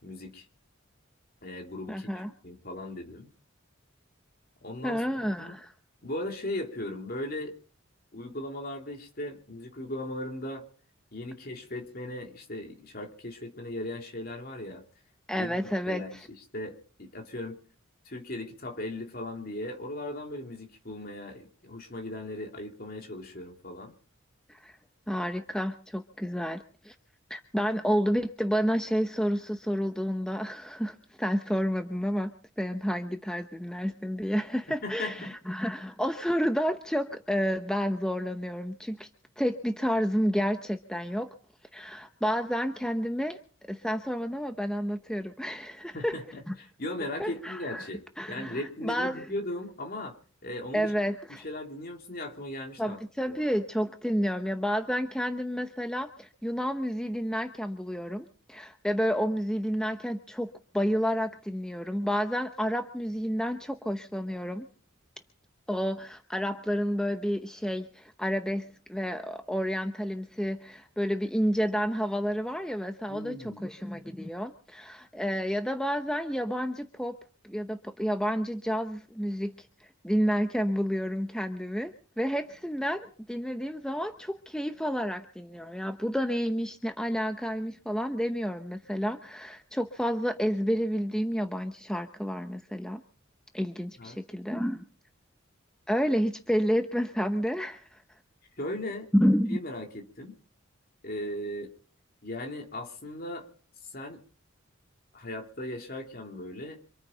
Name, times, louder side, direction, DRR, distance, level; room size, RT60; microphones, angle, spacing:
voice 1, 0.0-0.4 1.4-2.1 2.4-3.3 4.6-5.0 5.4-5.5 6.0-7.6 8.1-10.6 11.1-14.8 15.3-15.6 15.9-16.2 16.5-17.6 18.0-23.9 34.8-35.3 45.9-50.2 50.4-50.9 51.4-53.0 53.3-53.4 73.1-73.6 94.0-94.2 98.5-99.1 99.5-100.3 101.0-101.7 102.2-103.5 103.8-104.2 105.1-106.8, left 1 dB, 45° left, 2 dB, 3.3 m, -38 dB
voice 2, 1.9-2.3 4.8-5.7 15.3-16.0 24.5-24.8 25.1-27.0 27.3-39.1 39.4-41.3 41.7-43.4 43.7-46.2 46.5-46.6 47.2-47.9 48.2-49.3 50.7-51.4 52.8-64.7 65.7-77.2 77.4-93.0 93.5-94.8 95.9-98.0 99.1-99.6, equal, 5° left, 6 dB, 0.8 m, -30 dB
26.0 x 9.6 x 5.6 m, 0.43 s
head